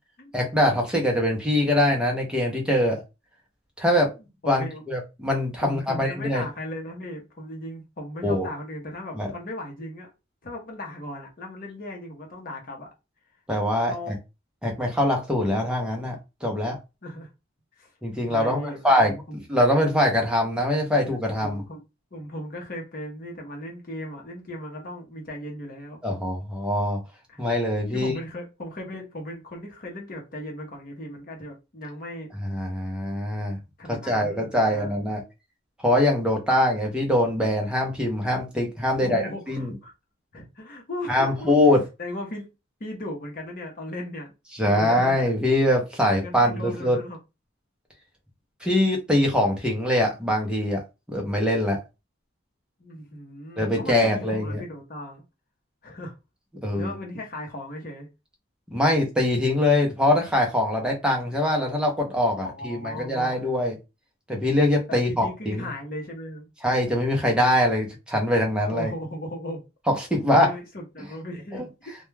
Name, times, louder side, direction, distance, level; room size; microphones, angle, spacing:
voice 1, 0.3-3.0 3.8-4.1 4.5-6.5 8.2-8.5 9.1-9.3 13.5-13.9 14.6-16.8 18.0-19.1 19.5-21.6 26.0-27.0 27.4-28.1 32.4-33.6 33.9-35.2 35.8-39.7 41.1-41.8 44.5-47.0 48.6-50.8 51.1-51.8 53.6-54.6 56.6-56.9 58.7-63.8 64.3-65.7 66.6-68.9 69.9-70.5 71.5-71.7, left 1 dB, 5° right, 0.6 m, -23 dB
voice 2, 4.4-4.8 5.6-10.1 10.4-12.9 13.9-14.2 17.0-17.3 17.8-17.9 18.2-19.4 21.4-21.8 22.1-26.0 27.3-27.4 27.9-32.3 33.8-35.0 38.9-39.9 40.3-41.5 42.0-42.5 42.8-44.3 44.7-45.2 46.1-47.2 52.8-55.2 55.8-56.1 56.7-58.1 62.3-63.4 64.9-66.5 68.6-69.6 70.4-71.9, left 1 dB, 45° left, 0.7 m, -37 dB
2.3 x 2.2 x 3.1 m
head